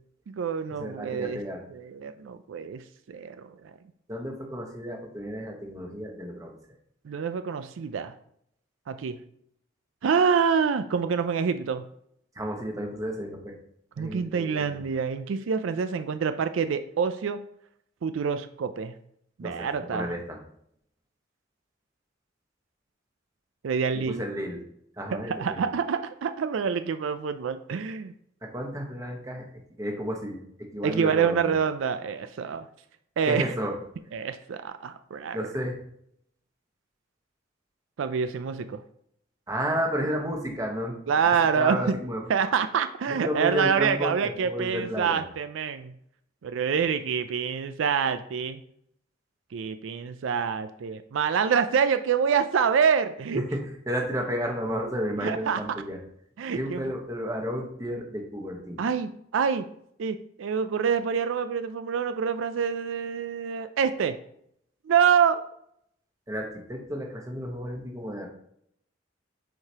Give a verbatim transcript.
Digo, no Esa es la que ya puede te gana. ser, no puede ser, man. ¿Dónde fue conocida por primera vez la tecnología del bronce? ¿Dónde fue conocida? Aquí. ¡Ah! ¿Cómo que no fue en Egipto? Chamo, sí, yo también puse eso y no fue. ¿Cómo que en Tailandia? ¿En qué ciudad francesa se encuentra el parque de ocio Futuroscope? No sé, voy a poner Berta. esta. Radial Yo puse Lee. el Lille. Ajá, yo puse el Lille. Bueno, el equipo de fútbol. ¿A cuántas blancas es como si equivale Equivale a una redonda? redonda. Eso. ¿Qué es Eh, eso? esa, bro. No sé. Papi, yo soy músico. Ah, pero es la música, ¿no? Claro. Es verdad, Gabriel, Gabriel, ¿qué pensaste, men? Brother, ¿qué pensaste? ¿Qué pensaste? Malandra sea, ¿yo qué voy a saber? Era te iba a pegar nomás, se me imagina tanto ya. ¿Quién fue el, el varón Pierre de Coubertin? ¡Ay! ¡Ay! Y, eh, correr de París a Roma, piloto de Fórmula uno, correr francés. eh, Este. ¡No! El arquitecto de la creación de los Juegos Olímpicos modernos.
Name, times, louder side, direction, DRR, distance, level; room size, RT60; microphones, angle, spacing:
voice 1, 0.3-1.4 1.7-3.5 7.1-8.1 8.9-9.2 10.0-11.8 14.0-17.4 18.0-18.9 19.4-20.1 23.6-24.2 25.4-28.1 30.8-32.7 33.2-33.4 34.1-35.5 38.0-38.8 41.1-41.9 42.3-45.9 46.4-48.6 49.5-53.4 55.2-55.6 56.4-56.8 58.8-59.7 60.0-64.2 64.9-65.4, right 6 dB, 80° right, 10 dB, 0.4 m, -26 dB
voice 2, 0.8-1.6 4.1-6.6 12.3-13.5 14.0-14.8 19.4-20.4 23.9-24.6 25.0-25.6 28.4-29.5 29.8-31.5 33.3-33.7 35.3-35.8 39.5-41.0 41.5-42.2 43.1-45.2 53.3-56.0 56.5-58.9 66.3-68.3, equal, 15° right, 1 dB, 1.1 m, -32 dB
7.6 x 4.8 x 2.8 m, 0.70 s
head